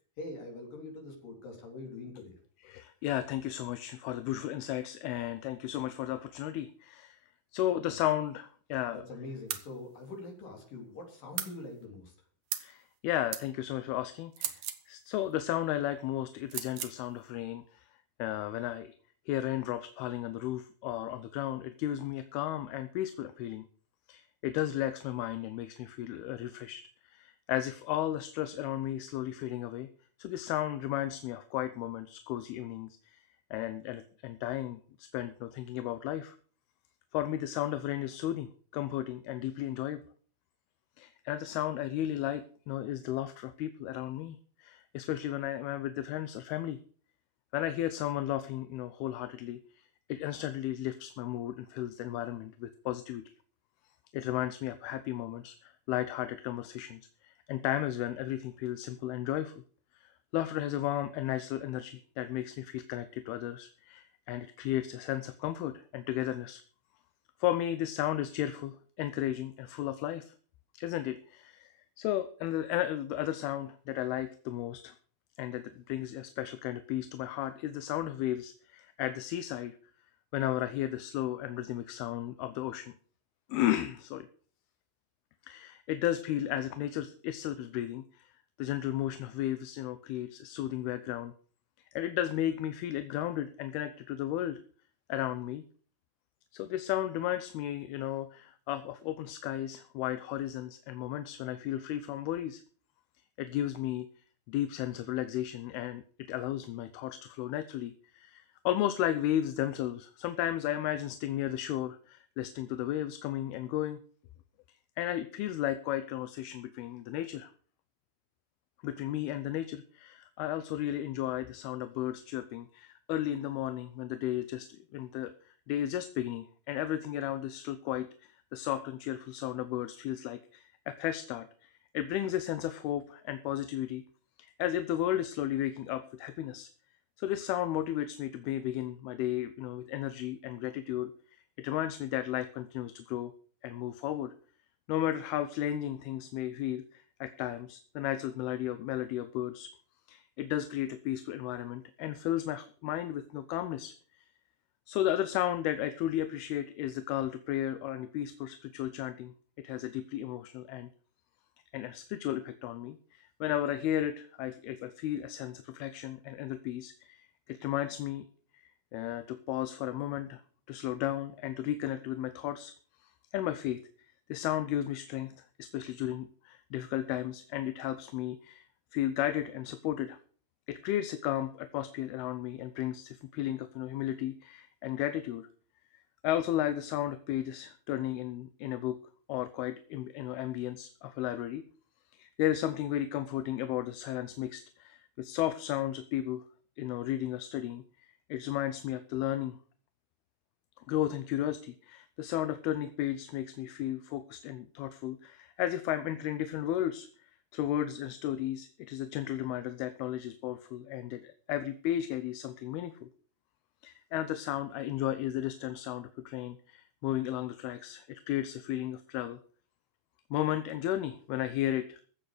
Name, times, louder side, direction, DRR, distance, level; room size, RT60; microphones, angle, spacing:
voice 1, 0.2-2.4 7.9-8.0 8.9-12.1, left 2 dB, 60° left, 1 dB, 5.3 m, -44 dB
voice 2, 2.7-7.2 7.5-9.0 12.6-14.6 14.9-17.9 18.2-18.9 19.3-23.7 24.1-29.9 30.2-33.2 33.5-36.4 37.1-40.0 41.0-46.8 47.5-49.8 50.1-53.2 54.1-59.6 60.0-66.6 67.4-70.3 70.7-74.9 75.4-79.8 80.3-82.9 83.5-84.3 85.4-88.3 88.6-91.3 91.9-94.6 95.1-95.6 96.5-102.6 103.4-104.1 104.5-106.0 106.3-114.0 115.0-117.5 118.8-134.0 134.4-136.7 137.2-143.3 143.6-144.3 144.9-149.7 150.1-154.3 154.9-160.9 161.7-168.3 168.5-170.4 170.7-172.7 173.0-173.8 174.3-180.2 180.7-185.5 186.2-189.0 189.3-191.6 192.1-196.4 196.8-199.6 200.9-207.1 207.5-213.1 213.8-219.4 220.3-222.1, left 13 dB, 85° left, 10 dB, 2.7 m, -34 dB
sound 1, 9.5-9.7 11.4-11.6 12.5-12.7 13.3-13.5 14.3-14.9 16.5-17.0, right 10 dB, 65° right, 2.0 m, -36 dB
14.5 x 7.8 x 6.6 m, 0.43 s
omnidirectional pair, 4.4 m